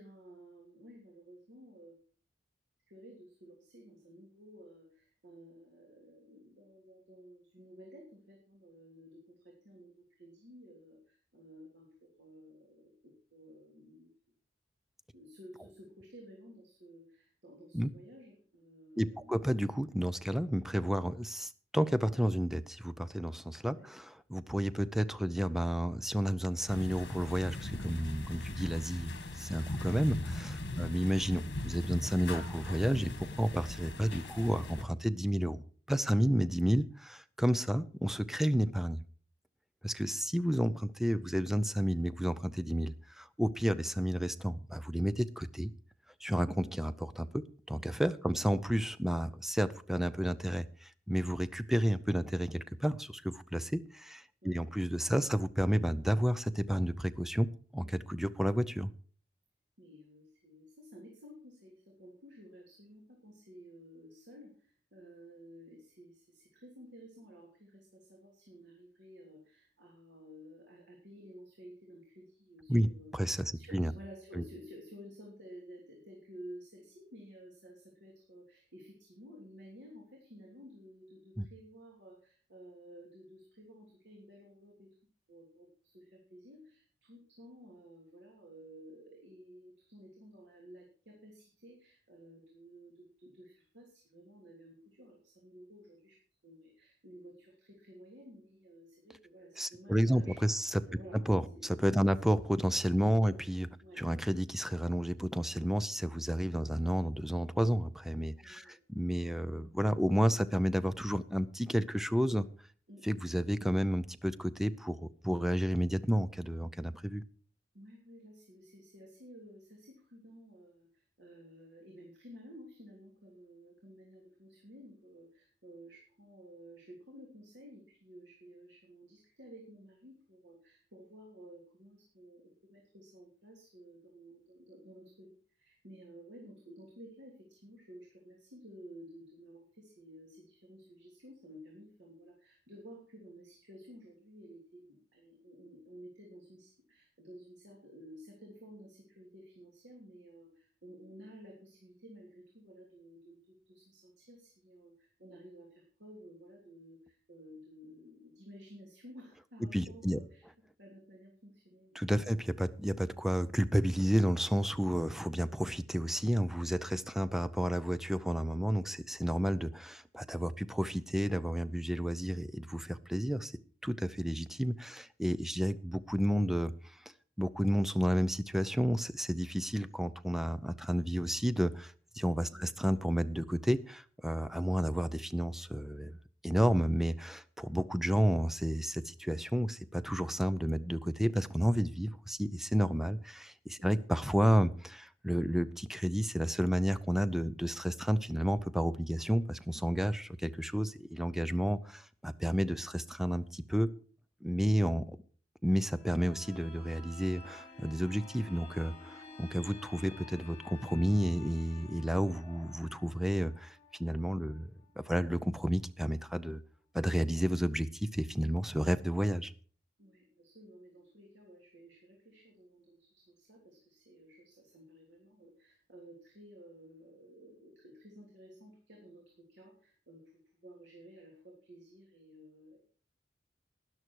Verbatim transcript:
Un, ouais, malheureusement, euh, risquerait de se lancer dans un nouveau, euh, euh, dans, dans, dans une nouvelle dette en fait, hein, de, de contracter un nouveau crédit euh, euh, ben pour, euh, pour, pour euh, se, se, se projeter vraiment dans ce, dans, dans ce Mmh. voyage. Et Euh, pourquoi pas du coup, dans ce cas-là, me prévoir s tant qu'à partir dans une dette, si vous partez dans ce sens-là, vous pourriez peut-être dire: «Ben, si on a besoin de cinq mille euros pour le voyage», parce que comme comme tu dis, l'Asie, c'est un coût quand même, heu, mais imaginons, vous avez besoin de cinq mille euros pour le voyage et pourquoi on partirait pas du coup à emprunter dix mille euros? Pas cinq mille mais dix mille, comme ça, on se crée une épargne. Parce que si vous empruntez, vous avez besoin de cinq mille mais que vous empruntez dix mille, au pire, les cinq mille restants, bah, vous les mettez de côté sur un compte qui rapporte un peu, tant qu'à faire. Comme ça, en plus, bah, certes, vous perdez un peu d'intérêt, mais vous récupérez un peu d'intérêt quelque part sur ce que vous placez et en plus de ça, ça vous permet, bah, d'avoir cette épargne de précaution en cas de coup dur pour la voiture. Mais heu, c'est ça, c'est un excellent conseil. Ça, pour le coup, j'y aurais absolument pas pensé, heu, seule. Heu, et c'est c'est c'est très intéressant. Alors après, il reste à savoir si on arriverait, heu, à, heu, à à payer les mensualités d'un crédit, heu, sur, Oui, heu, après ça, c'est sur fini, hein. voilà, sur Oui. sur sur sur une somme telle telle telle que celle-ci. Mais heu, ça ça peut être, heu, effectivement une manière, en fait, finalement, de de de Mmh. prévoir, heu heu, de de se prévoir, en tout cas, une belle enveloppe et tout pour, pour pour se faire plaisir tout en, heu, voilà, heu et tout en étant dans la la capacité, heu, de de de de faire face si vraiment on avait un coup dur. Alors cinq mille euros aujourd'hui, je pense qu'on aurait une voiture très, très moyenne, mais heu, c'est vrai que voilà, c'est C'est pour dommage de l'exemple. Après, ça peut être un voilà, apport. Ça peut c'est être un apport potentiellement et puis, heu, ouais, sur un crédit qui serait rallongé potentiellement si ça vous arrive dans un an, dans deux ans, dans trois ans après. Mais ouais. mais heu, voilà, au moins ça permet d'avoir toujours un petit quelque chose qui Mmh. fait que vous avez quand même un petit peu de côté pour pour réagir immédiatement en cas de en cas d'imprévu. Ouais, ouais, là, c'est c'est c'est assez, heu, c'est assez prudent, heu heu et même très malin, hein, finalement, comme, heu, comme manière de fonctionner. Donc, heu heu, je prends, heu, je vais prendre le conseil et puis, heu, je vais, heu, je vais en discuter avec mon mari pour, heu, pour voir, heu, comment est-ce qu'on on peut mettre ça en place, heu, dans dans dans dans notre vie. Mais, heu, ouais, dans tous dans tous les cas, effectivement, je je te remercie de de de m'avoir fait ces, heu, ces différentes suggestions. Ça m'a permis, enfin, voilà, de voir que, ben, ma situation aujourd'hui, elle était bon, elle on on on était dans une si dans une certe heu, certaine forme d'insécurité financière, mais heu, on on a la possibilité malgré tout, voilà, de de de de s'en sortir si, heu, on arrive à faire preuve, heu, voilà, de, heu, de d'imagination par Et puis il rapport, y a heu, à notre manière de fonctionner, ouais. tout à fait, puis il y a pas il y a pas de quoi culpabiliser dans le sens où, heu, faut bien profiter aussi, hein. Vous vous êtes restreint par rapport à la voiture pendant un moment, donc c'est c'est normal de, bah, d'avoir pu profiter, d'avoir eu un budget loisir et et de vous faire plaisir. C'est tout à fait légitime et je dirais que beaucoup de monde, heu Beaucoup de monde sont dans la même situation. C'est c'est difficile quand on a un train de vie aussi de se dire: «On va se Mmh. restreindre pour mettre de côté», heu, à moins d'avoir des finances, heu, énormes. Mais pour beaucoup de gens, c'est cette situation où c'est pas toujours simple de mettre de côté parce qu'on a envie de vivre aussi et c'est normal. Et c'est vrai que parfois, le le petit crédit, c'est la seule manière qu'on a de de se restreindre finalement un peu par obligation parce qu'on s'engage sur quelque chose et l'engagement, bah, permet de se restreindre un petit peu, mais en mais ça permet aussi de de réaliser, heu, des objectifs. Donc heu, donc à vous de trouver peut-être votre compromis et et et là où vous vous trouverez, heu, finalement le bah, voilà, le compromis qui permettra de, bah, de réaliser vos objectifs et finalement ce rêve de voyage. Ouais, absolument, mais dans tous les cas, ouais, je vais je vais réfléchir dans dans ce sens-là parce que c'est, heu, je ça ça me paraît vraiment, heu heu, très, heu, très très intéressant, en tout cas dans notre cas, heu, pour pouvoir gérer à la fois plaisir et heu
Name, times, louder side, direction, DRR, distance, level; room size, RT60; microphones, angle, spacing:
voice 1, 0.0-2.0 2.9-14.1 15.1-19.4 23.7-23.9 30.7-30.9 48.2-48.3 54.4-54.7 59.8-73.2 73.5-84.9 85.3-101.3 101.5-101.7 102.0-102.1 103.2-103.4 103.8-104.0 108.4-108.8 112.9-113.1 117.7-160.5 160.8-162.4 182.5-182.7 194.0-194.1 220.0-230.2 230.5-232.8, equal, 80° right, 0 dB, 3.0 m, -54 dB
voice 2, 19.0-39.0 39.8-45.7 46.2-57.5 57.7-58.9 72.7-73.9 74.4-74.5 81.4-81.5 99.6-100.8 101.1-103.7 104.0-112.5 113.0-117.2 159.7-160.2 161.9-173.5 173.8-177.0 177.4-186.2 186.4-203.9 204.4-205.0 205.6-216.6 216.9-219.5, equal, ahead, 14 dB, 0.6 m, -31 dB
sound 1, 26.7-34.8, left 1 dB, 75° left, 2.0 m, -40 dB
sound 2, 205.8-215.4 215.8-215.9, left 3 dB, 35° left, 2.9 m, -52 dB
12.5 x 10.5 x 4.6 m, 0.42 s
head